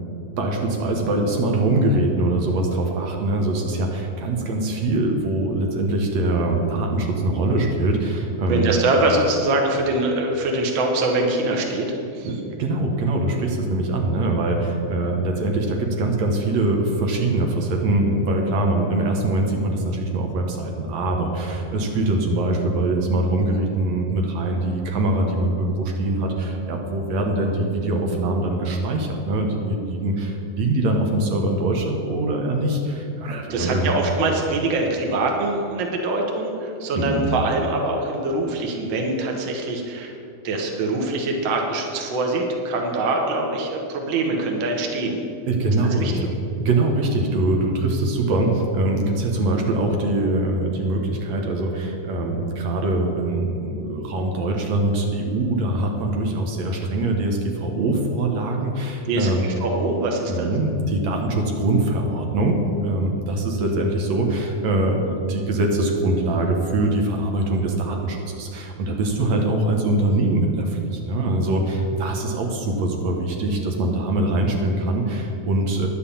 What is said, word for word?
beispielsweise bei den Smart Home Geräten oder sowas drauf achten. Also es ist ja ganz, ganz viel, wo letztendlich der Datenschutz eine Rolle spielt. Wenn der Server sozusagen für den, für den Staubsauger in China steht. Genau, genau, du sprichst es nämlich an, ne? Weil äh, letztendlich da gibt es ganz, ganz viele verschiedene Facetten, weil klar, man, im ersten Moment sieht man das natürlich nur auf Webseiten, aber es spielt dann zum Beispiel bei den Smart Home Geräten mit rein, die Kamera, die man irgendwo stehen hat, ja, wo werden denn die Videoaufnahmen dann gespeichert? Ne? Die liegen, liegen die dann auf dem Server in Deutschland oder eher nicht? Das hat ja oftmals weniger im Privaten eine Bedeutung, sondern vor allem aber auch im Beruflichen, wenn tatsächlich das berufliche Datenschutz vorsieht, kann da, glaube ich, Probleme können da entstehen. Genau, ist das richtig? Genau, richtig. Du, du triffst es super. Ähm, es gibt ja zum Beispiel auch die, die Möglichkeit, also ähm, gerade im Raum Deutschland, E U, da hat man durchaus sehr strenge D S G V O-Vorlagen. D S G V O, was ist das? Die Datenschutzgrundverordnung. Ähm, das ist letztendlich so äh, die Gesetzesgrundlage für die Verarbeitung des Datenschutzes. Und da bist du halt auch als Unternehmen in der Pflicht. Ne? Also da ist es auch super, super wichtig, dass man da mit reinspielen kann. Und äh,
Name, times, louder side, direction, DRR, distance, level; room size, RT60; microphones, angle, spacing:
voice 1, 0.0-8.7 12.2-33.9 37.0-37.3 45.5-46.3 46.6-59.5 60.3-75.9, right 2 dB, 60° right, 1 dB, 1.9 m, -23 dB
voice 2, 8.5-11.9 12.1-12.3 33.5-40.1 40.4-45.2 46.0-46.1 59.1-60.5, right 2 dB, 80° right, 1 dB, 1.0 m, -23 dB
10.5 x 7.6 x 8.6 m, 2.7 s
omnidirectional pair, 4.5 m